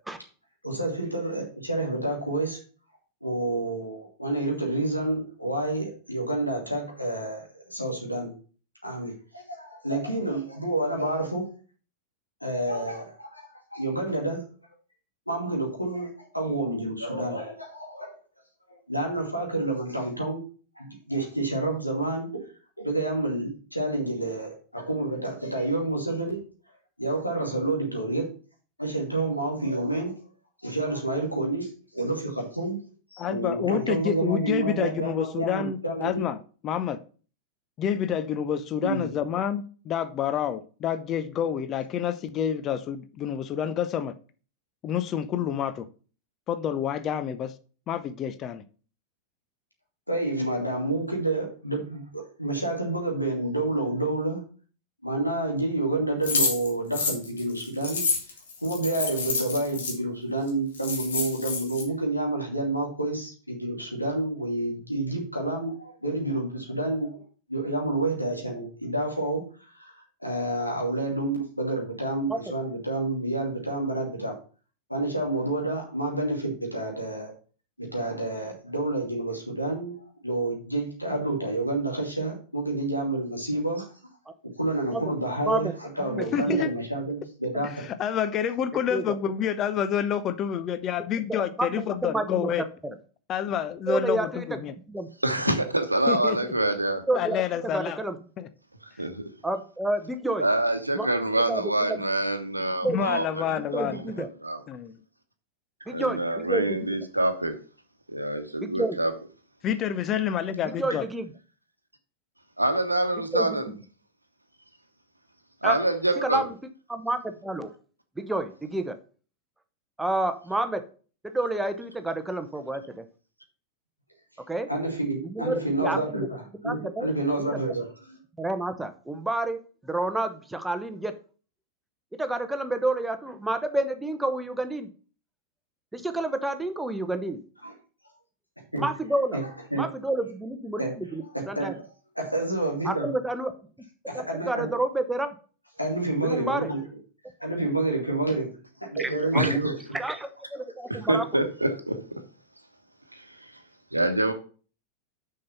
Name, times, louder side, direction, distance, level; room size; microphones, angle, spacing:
voice 1, 0.6-2.6 3.2-8.3 8.8-11.5 12.4-14.4 15.3-18.1 18.7-20.4 20.8-22.5 22.8-26.4 27.0-28.3 28.8-30.1 30.6-32.8 33.1-36.2 38.8-39.1 50.1-54.4 55.0-58.0 58.6-67.2 67.5-69.4 69.7-74.4 74.9-77.3 77.8-83.9 84.4-87.9 124.7-128.2 137.6-137.7 138.7-138.9 139.3-139.9 140.8-140.9 141.3-141.9 142.2-143.1 144.1-144.6 145.8-146.8 147.4-148.5 148.8-149.7, right 2 dB, 90° left, 2.4 m, -29 dB
voice 2, 33.2-36.4 36.6-37.0 37.8-44.1 44.8-45.9 46.5-47.5 47.9-48.6 86.3-86.7 87.8-92.6 93.3-94.7 96.1-96.5 97.1-98.0 98.4-98.5 102.9-104.0 104.7-105.0 109.6-111.0, left 9 dB, 30° left, 0.7 m, -28 dB
sound 1, 56.2-59.9 60.5-60.6 60.7-61.8, left 4 dB, 65° left, 2.1 m, -28 dB
voice 3, 86.0-86.6 87.5-87.6 88.9-89.1 91.7-92.5 92.8-93.0 93.9-94.6 94.9-95.1 97.1-98.2 99.4-100.5 101.0-101.1 101.5-102.0 102.8-103.2 103.7-104.3 105.9-107.0 108.6-109.0 110.6-111.3 113.3-113.5 115.6-115.8 116.2-116.5 116.9-117.7 118.2-119.0 120.0-120.8 121.2-123.0 124.5-124.7 125.2-126.3 126.6-127.1 127.5-127.6 128.4-131.1 132.2-134.9 135.9-137.4 138.8-139.4 139.8-141.8 142.8-143.5 144.5-145.3 146.2-146.7 149.0-149.6 149.9-151.3, right 2 dB, 5° right, 0.9 m, -29 dB
voice 4, 95.2-97.0 99.0-99.2 100.4-104.1 104.4-104.6 105.9-107.6 108.1-109.1 112.6-113.7 115.6-116.4 149.3-149.7 150.9-152.0 153.1-153.5 153.9-154.3, right 1 dB, 85° right, 1.0 m, -26 dB
6.5 x 5.8 x 5.6 m
figure-of-eight pair, 90°, 0 cm